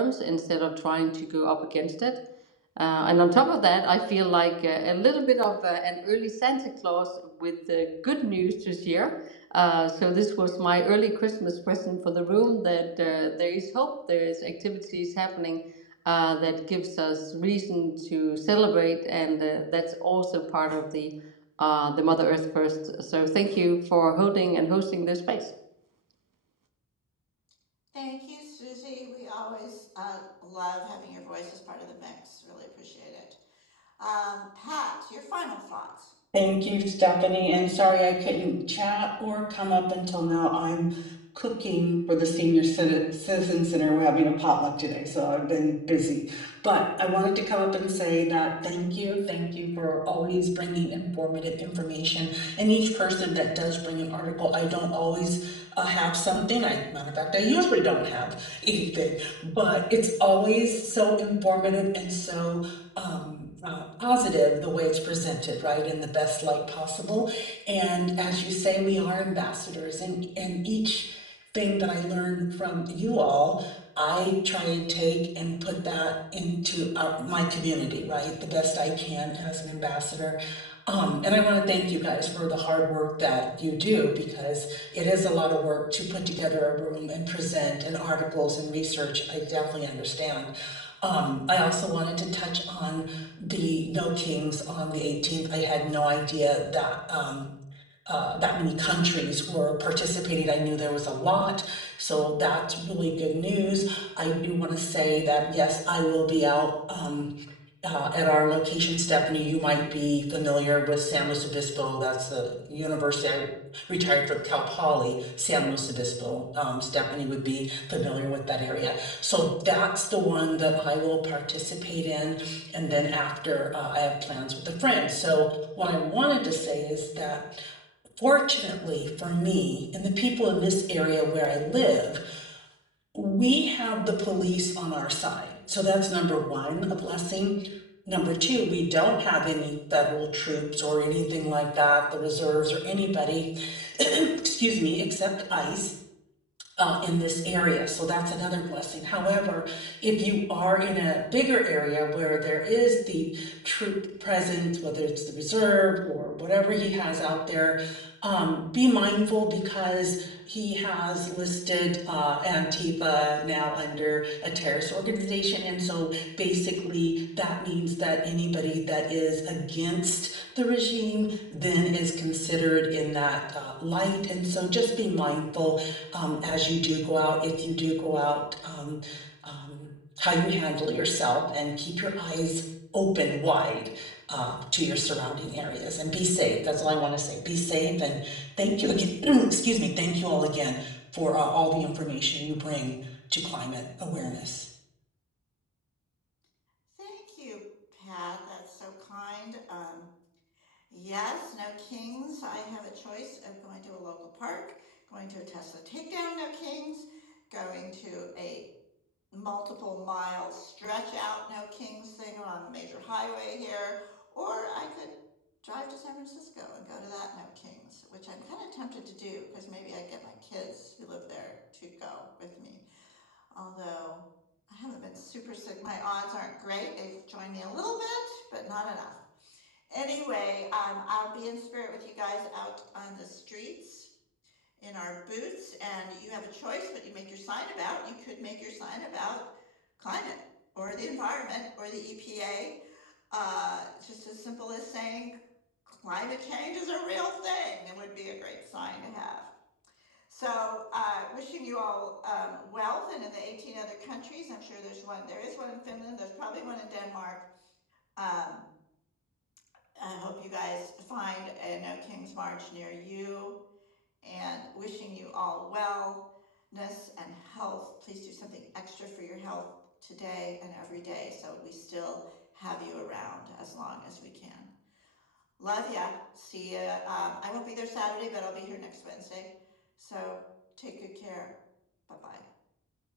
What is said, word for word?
instead of trying to go up against it. Uh, and on top of that, I feel like a, a little bit of uh, an early Santa Claus with uh, good news to share. Uh, so this was my early Christmas present for the room, that uh, there is hope, there is activities happening uh, that gives us reason to celebrate, and uh, that's also part of the, uh, the Mother Earth First. So thank you for holding and hosting this space. Thank you, Susie. We always uh, love having your voice as part of the mix. Really appreciate it. Um, Pat, your final thoughts. Thank you, Stephanie. And sorry I couldn't chat or come up until now. I'm cooking for the Senior Citizen Center. We're having a potluck today, so I've been busy. But I wanted to come up and say that thank you. Thank you for always bringing informative information. And each person that does bring an article, I don't always uh, have something. I, matter of fact, I usually don't have anything. But it's always so informative and so um, Uh, positive the way it's presented, right, in the best light possible. And as you say, we are ambassadors, and, and each thing that I learned from you all, I try to take and put that into our, my community, right, the best I can as an ambassador. Um, and I want to thank you guys for the hard work that you do, because it is a lot of work to put together a room and present and articles and research. I definitely understand. Um, I also wanted to touch on the No Kings on the eighteenth. I had no idea that um, uh, that many countries were participating. I knew there was a lot, so that's really good news. I do want to say that, yes, I will be out um, uh, at our location. Stephanie, you might be familiar with San Luis Obispo. That's the university I retired from Cal Poly, San Luis Obispo. Um, Stephanie would be familiar with that area. So that's the one that I will participate in. And then after, uh, I have plans with a friend. So what I wanted to say is that fortunately for me and the people in this area where I live, we have the police on our side. So that's number one, a blessing. Number two, we don't have any federal troops or anything like that, the reserves or anybody, excuse me, except ICE uh, in this area. So that's another blessing. However, if you are in a bigger area where there is the troop presence, whether it's the reserve or whatever he has out there, um, be mindful, because he has listed uh, Antifa now under a terrorist organization. And so basically that means that anybody that is against the regime then is considered in that uh, light. And so just be mindful um, as you do go out, if you do go out, um, um, how you handle yourself, and keep your eyes open wide uh, to your surrounding areas, and be safe. That's all I want to say. Be safe, and thank you again. Excuse me. Thank you all again for uh, all the information you bring to climate awareness. Thank you, Pat. That's so kind. Um, yes, No Kings. I have a choice of going to a local park, going to a Tesla takedown, No Kings, going to a multiple mile stretch out No Kings thing on a major highway here, or I could drive to San Francisco and go to that No Kings, which I'm kind of tempted to do, because maybe I'd get my kids who live there to go with me. Although I haven't been super sick, my odds aren't great. They've joined me a little bit, but not enough. Anyway, um, I'll be in spirit with you guys out on the streets in our booths, and you have a choice what you make your sign about. You could make your sign about climate or the environment or the E P A. Uh, just as simple as saying climate change is a real thing. It would be a great sign to have. So uh, wishing you all um, wealth, and in the eighteen other countries, I'm sure there's one, there is one in Finland, there's probably one in Denmark. Um, I hope you guys find a No Kings March near you, and wishing you all wellness and health. Please do something extra for your health today and every day, so we still have you around as long as we can. Love ya. See ya. Um, I won't be there Saturday, but I'll be here next Wednesday. So take good care. Bye-bye.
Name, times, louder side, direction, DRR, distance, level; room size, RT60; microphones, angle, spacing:
voice 1, 0.0-2.1 2.8-9.1 9.5-15.6 16.0-21.1 21.6-25.5, right 5 dB, 80° right, 8 dB, 1.2 m, -25 dB
voice 2, 27.9-33.2 33.5-36.1 197.0-197.6 197.9-200.1 200.7-208.6 209.3-215.1 215.6-221.5 222.0-224.2 224.7-229.1 229.4-234.1 234.8-239.4 240.0-240.4 240.8-245.4 246.0-249.4 250.1-257.4 258.2-258.6 259.9-263.5 264.2-266.2 266.7-269.6 270.0-274.7 275.6-279.5 280.0-280.4 280.8-281.5 282.1-282.4, left 3 dB, 90° left, -2 dB, 4.1 m, -38 dB
voice 3, 36.3-97.5 97.7-107.4 107.8-113.5 113.7-125.5 125.8-127.8 128.2-132.7 133.1-137.8 138.1-145.9 146.8-153.9 154.2-179.9 180.2-182.6 182.9-194.7, equal, 15° right, -2 dB, 6.0 m, -27 dB
26.5 x 9.0 x 3.2 m, 0.74 s
cardioid pair, 45°, 32 cm